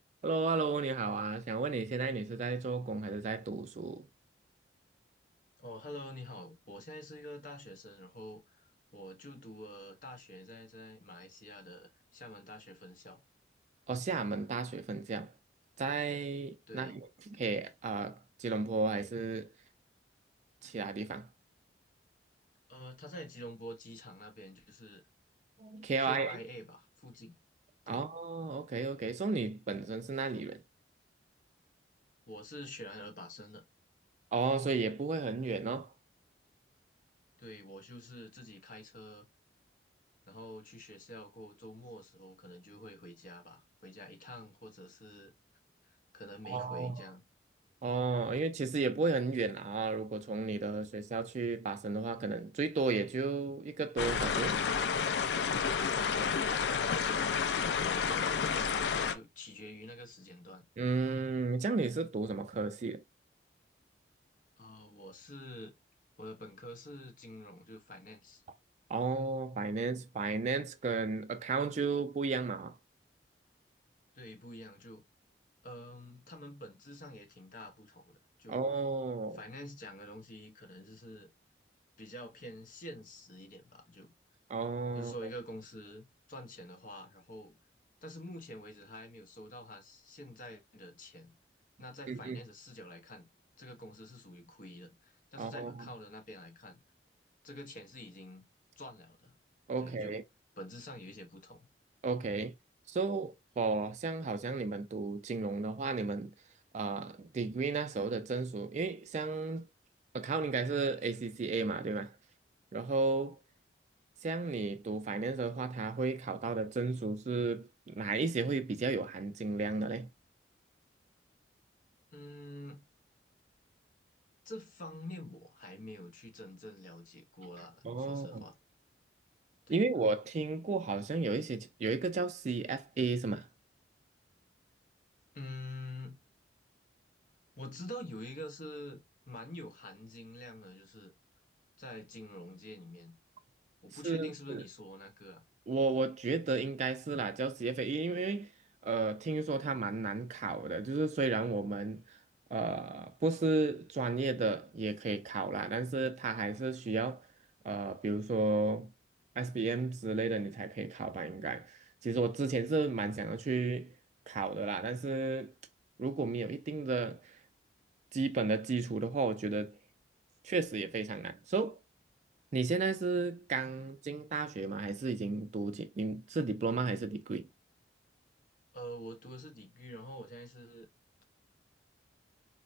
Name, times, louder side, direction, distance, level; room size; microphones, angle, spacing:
voice 1, 0.2-4.1 13.9-15.3 15.8-17.1 17.4-19.5 20.6-21.3 25.6-26.4 27.9-30.6 34.3-35.9 46.4-47.0 47.8-54.6 60.8-63.0 68.9-72.8 78.5-79.4 84.5-85.1 92.1-92.4 95.4-95.7 99.7-100.2 102.0-102.5 102.9-106.3 106.7-109.7 110.1-112.1 112.7-113.4 114.2-120.1 127.8-128.4 129.7-133.5 144.0-144.6 145.7-148.5 148.8-152.2 152.5-157.2 157.6-158.9 159.4-163.9 164.3-165.5 166.0-167.4 168.1-169.8 170.4-171.8 172.5-177.5, right 4 dB, 40° right, 0.3 m, -33 dB
voice 2, 5.6-13.2 16.7-17.1 22.7-25.0 26.0-27.4 27.9-28.1 32.3-33.7 37.4-39.3 40.3-45.3 45.8-47.2 56.1-57.3 57.6-60.7 64.6-65.7 66.2-68.4 74.1-75.0 75.6-78.6 79.3-81.3 82.0-84.1 84.9-87.6 88.0-91.4 91.8-93.3 93.6-96.8 97.4-98.5 98.8-99.4 99.8-100.2 100.5-101.7 122.1-122.9 124.4-128.6 129.7-130.0 135.3-136.2 137.6-141.1 141.8-143.2 143.8-145.4 173.8-173.9 178.7-180.9, left 1 dB, 50° left, 0.8 m, -48 dB
sound 1, 54.0-59.1, left 6 dB, 70° left, 0.3 m, -30 dB
4.1 x 2.1 x 2.4 m
head